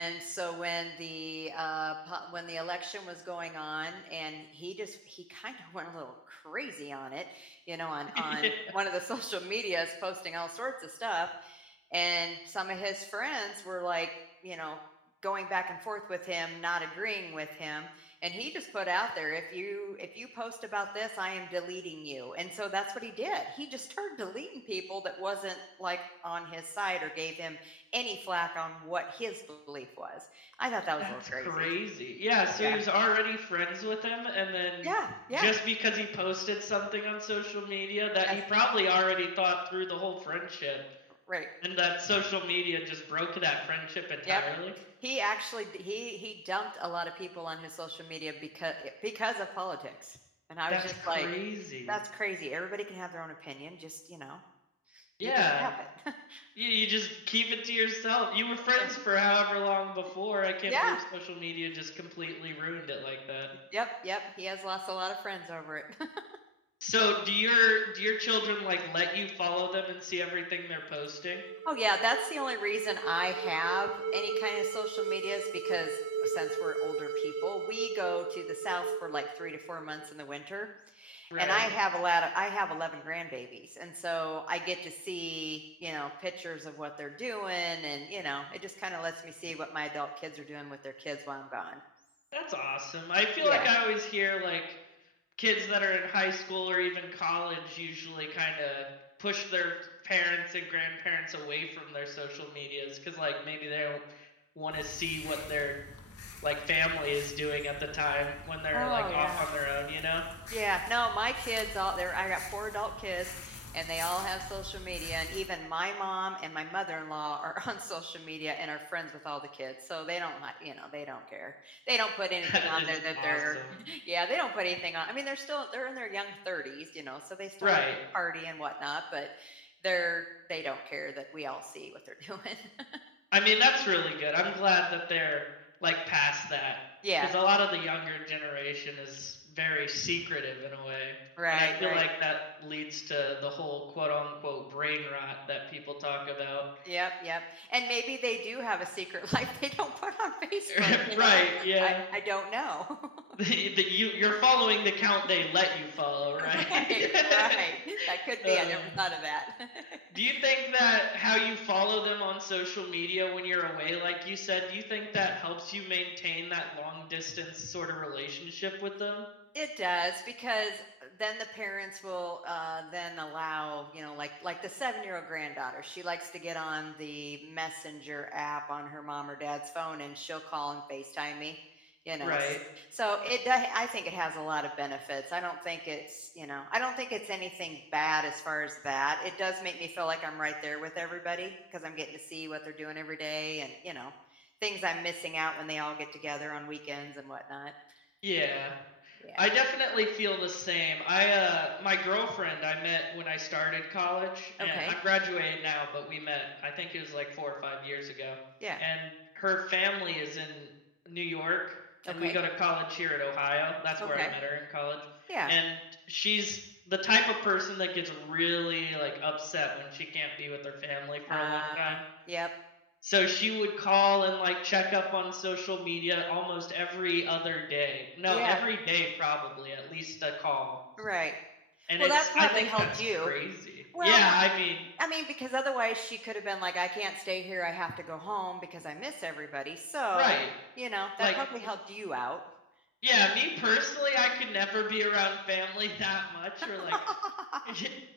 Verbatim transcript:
And so when the uh, po- when the election was going on, and he just he kind of went a little crazy on it, you know, on on one of the social medias, posting all sorts of stuff. And some of his friends were like, you know, going back and forth with him, not agreeing with him. And he just put out there, if you if you post about this, I am deleting you. And so that's what he did. He just started deleting people that wasn't like on his side or gave him any flack on what his belief was. I thought that was a That's little crazy. crazy. Yeah, so he Yeah. was already friends with him, and then Yeah. Yeah. just because he posted something on social media that he Yes. probably already thought through the whole friendship, Right. and that social media just broke that friendship Yep. entirely. He actually he he dumped a lot of people on his social media because because of politics. And I was That's just like, crazy. that's crazy. Everybody can have their own opinion. Just, you know, you can have Yeah. it. You you just keep it to yourself. You were Yeah. friends for however long before. I can't believe Yeah. social media just completely ruined it like that. Yep. Yep. He has lost a lot of friends over it. So, do your do your children, like, let you follow them and see everything they're posting? Oh yeah, that's the only reason I have any kind of social medias because since we're older people, we go to the south for like three to four months in the winter. And I Right. have a lot of I have eleven grandbabies. And so I get to see, you know, pictures of what they're doing and, you know, it just kind of lets me see what my adult kids are doing with their kids while I'm gone. That's awesome. I feel like Yeah. I always hear, like, kids that are in high school or even college usually kinda push their parents and grandparents away from their social medias because, like, maybe they don't wanna see what their, like, family is doing at the time when they're, Oh like, off yeah. on their own, you know? Yeah, no, my kids all there I got four adult kids and they all have social media and even my mom and my mother-in-law are on social media and are friends with all the kids. So they don't like, you know, they don't care. They don't put anything That on there is that they're awesome. yeah, they don't put anything on. I mean, they're still they're in their young thirties, you know, so they still like to Right. party and whatnot, but they're they don't care that we all see what they're doing. I mean, that's really good. I'm glad that they're, like, past that because Yeah, a lot of the younger generation is very secretive in a way, and I right, feel right. like that leads to the whole quote unquote "brain rot" that people talk about. Yep, yep. And maybe they do have a secret life they don't put on Facebook, you know? Right, I yeah. I don't know. The the you you're following the count they let you follow, right? Right, right. That could be, I never Uh, thought of that. do you think that how you follow them on social media when you're away, like you said, do you think that helps you maintain that long distance sort of relationship with them? It does because then the parents will uh, then allow, you know, like like the seven-year-old granddaughter. She likes to get on the Messenger app on her mom or dad's phone, and she'll call and FaceTime me. You know, s- Right. so it. does- I think it has a lot of benefits. I don't think it's, you know, I don't think it's anything bad as far as that. It does make me feel like I'm right there with everybody because I'm getting to see what they're doing every day, and you know, things I'm missing out when they all get together on weekends and whatnot. Yeah. I Yeah. definitely feel the same. I uh my girlfriend I met when I started college, and I'm Okay. graduated now, but we met I think it was like four or five years ago. Yeah. And her family is in New York and we go Okay. to college here at Ohio. That's where I Okay. met her in college. Yeah. And she's the type of person that gets really like upset when she can't be with her family for a long Uh, time. yep. So she would call and, like, check up on social media almost every other day. No, Yeah. every day probably, at least a call. Right. And Well, that it's I probably think helped that's you. crazy. Well, Yeah, I mean I mean, because otherwise she could have been like, I can't stay here. I have to go home because I miss everybody. So, right. you know, that Like, probably helped you out. yeah, me personally, I could never be around family that much or, like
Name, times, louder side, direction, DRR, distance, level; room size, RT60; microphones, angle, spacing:
voice 1, 0.0-14.1 14.4-14.8 15.2-26.0 26.2-31.7 32.6-32.8 34.8-35.5 38.2-38.4 41.3-41.5 44.3-44.4 45.0-50.2 50.5-51.3 51.9-54.4 54.9-55.7 56.1-56.5 58.8-58.9 60.7-61.0 63.7-65.8 71.7-75.9 76.2-80.7 80.9-91.8 93.4-93.7 108.7-109.4 110.5-127.8 128.1-130.2 130.5-132.7 137.0-137.3 141.4-142.0 146.8-153.0 156.4-159.7 160.2-160.4 169.5-182.4 182.8-197.7 199.2-199.4 204.6-204.9 208.6-208.8 212.0-212.4 214.1-214.3 215.3-215.5 221.3-222.0 222.3-222.5 228.3-228.6 231.0-231.3 231.8-233.3 233.9-234.4 235.0-240.4 240.8-242.4 246.6-247.6, right 1 dB, 5° right, 5 dB, 0.7 m, -35 dB
voice 2, 31.0-34.9 35.4-40.8 41.6-44.7 50.7-51.9 55.2-55.6 56.6-60.9 61.4-63.5 66.8-71.4 81.3-81.6 92.3-94.6 95.4-98.9 99.2-99.8 100.0-104.3 104.6-105.8 106.4-110.2 122.4-122.9 123.2-123.7 127.6-128.0 133.3-135.4 135.8-136.8 137.3-141.1 141.5-146.6 150.7-152.0 153.4-157.6 158.0-159.0 160.1-169.2 182.2-182.6 198.2-198.7 199.0-208.4 208.8-209.1 209.4-210.7 211.1-211.8 212.1-215.0 215.5-215.7 216.1-216.6 216.9-222.0 223.0-230.8 231.9-232.1 232.4-232.9 233.2-233.5 234.0-234.9 240.1-240.5 241.2-241.3 243.0-247.0 247.7-247.9, left 4 dB, 40° left, 3 dB, 2.0 m, -30 dB
sound 1, 70.9-80.1, right 7 dB, 55° right, 0.4 m, -35 dB
sound 2, 104.7-115.5, left 4 dB, 80° left, 2.1 m, -46 dB
22.5 x 16.5 x 3.2 m, 0.89 s
head